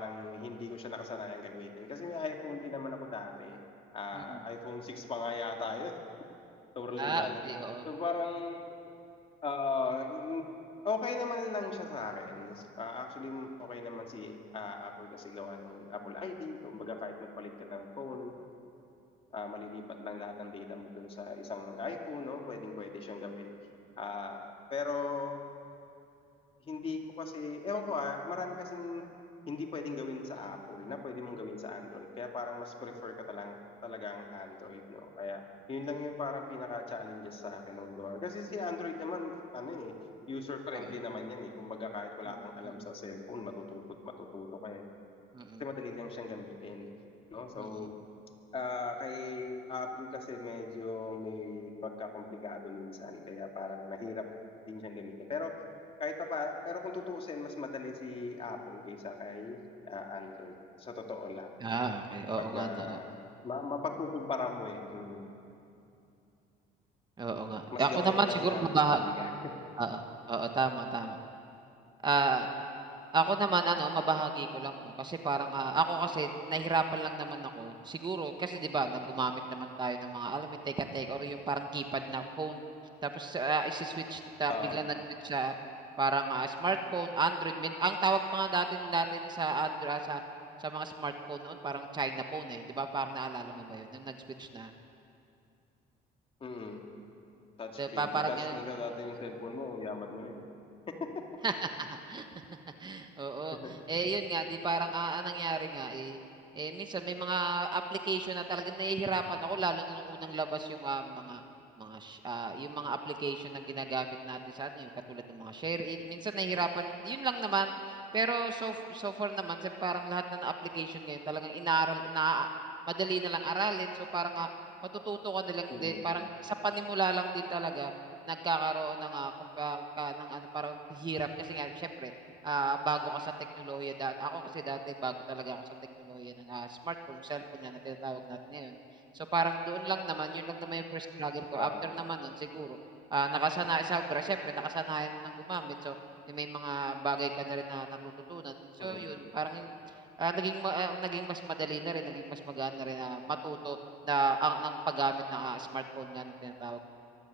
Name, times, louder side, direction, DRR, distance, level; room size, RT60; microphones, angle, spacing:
voice 1, 0.0-3.6 3.9-5.9 6.8-7.4 7.8-8.7 9.4-18.3 19.3-23.5 24.0-25.4 26.6-29.0 29.5-35.4 35.7-39.9 40.3-44.8 45.6-46.9 47.3-47.9 48.5-54.3 54.7-55.5 56.0-59.6 59.8-61.5 62.4-65.3 67.7-69.3 84.5-84.8 96.4-96.8 97.6-100.4 100.9-101.1 103.5-103.7 125.7-126.0 141.6-141.8 148.8-149.0, left 4 dB, 35° left, 3 dB, 2.4 m, -39 dB
voice 2, 7.0-7.9 40.7-40.9 42.8-42.9 45.3-45.6 47.6-47.7 61.6-63.0 67.2-69.0 69.8-70.0 70.3-71.2 72.0-72.5 73.1-82.6 83.0-84.9 85.2-85.5 86.0-90.2 90.6-94.7 97.8-98.6 101.4-101.5 101.8-102.3 102.8-106.2 106.5-111.4 111.8-122.5 122.9-124.5 125.0-127.9 128.2-132.1 132.4-135.6 136.0-138.7 139.1-142.8 143.1-145.9 146.3-148.0 148.3-149.7 150.2-153.8 154.0-156.8, right 3 dB, 25° right, 6 dB, 1.3 m, -33 dB
23.5 x 14.5 x 8.2 m, 2.7 s
cardioid pair, 110°, 17 cm